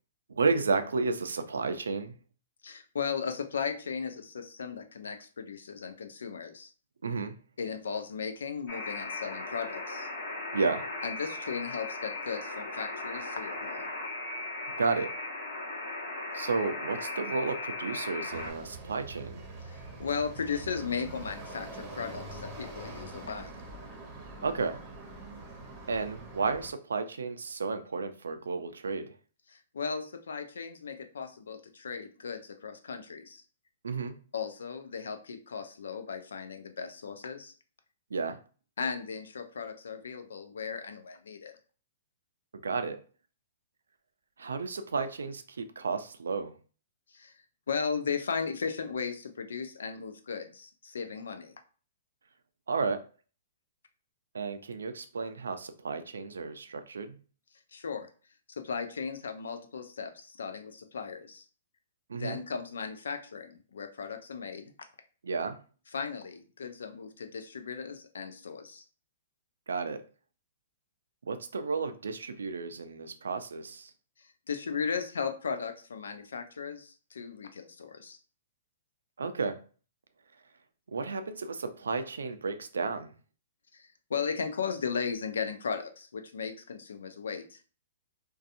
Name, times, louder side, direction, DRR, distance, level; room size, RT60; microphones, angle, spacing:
voice 1, 0.3-2.2 7.0-7.4 10.5-10.9 14.8-15.1 16.3-19.4 24.4-24.8 25.9-29.1 33.8-34.1 38.1-38.4 42.6-43.0 44.4-46.5 52.7-53.0 54.3-57.2 62.1-62.4 65.2-65.6 69.7-70.0 71.3-73.9 79.2-79.6 80.9-83.1, right 4 dB, 90° right, 9 dB, 0.4 m, -32 dB
voice 2, 2.6-6.7 7.6-10.1 11.0-13.9 19.7-23.5 29.5-33.4 34.3-37.5 38.8-41.5 47.1-47.3 47.7-51.5 57.7-58.1 58.5-61.5 62.1-64.7 65.9-68.8 74.5-78.2 83.7-87.6, left 6 dB, 85° left, 8 dB, 0.4 m, -36 dB
Alarm, 8.7-18.5, left 2 dB, 55° left, 1.1 m, -37 dB
sound 1, 18.3-26.7, right 2 dB, 25° right, 0.8 m, -44 dB
2.6 x 2.3 x 2.5 m, 0.38 s
hypercardioid pair, 135°, 0 cm